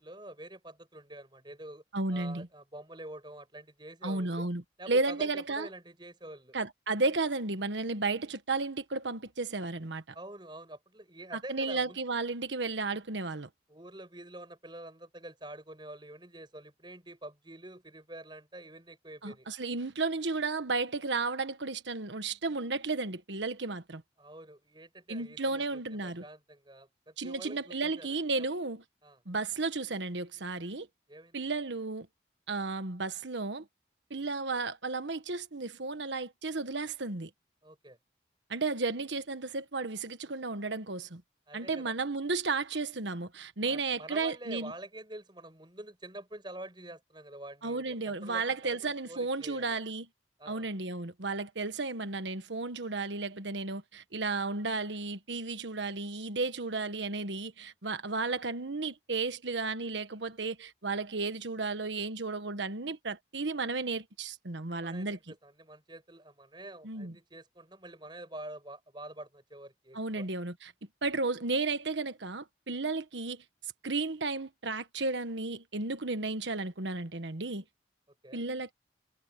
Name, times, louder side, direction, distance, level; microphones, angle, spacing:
voice 1, 0.0-1.8 2.1-4.5 4.8-6.6 10.1-12.0 13.7-19.5 24.2-28.1 29.0-29.2 31.1-31.6 37.6-38.0 41.5-41.9 43.6-49.8 50.4-50.7 64.7-70.3 78.2-78.4, right 1 dB, 25° right, 7.9 m, -47 dB
voice 2, 1.9-2.5 4.0-5.7 6.5-10.0 11.3-13.5 19.2-24.0 25.1-26.2 27.2-28.8 29.3-30.9 31.3-32.1 32.5-33.7 34.1-37.3 38.5-41.2 41.5-44.7 47.6-50.1 50.5-65.2 66.8-67.1 69.9-70.7 71.0-73.4 73.8-77.6 78.3-78.7, right 3 dB, 80° right, 1.4 m, -33 dB
head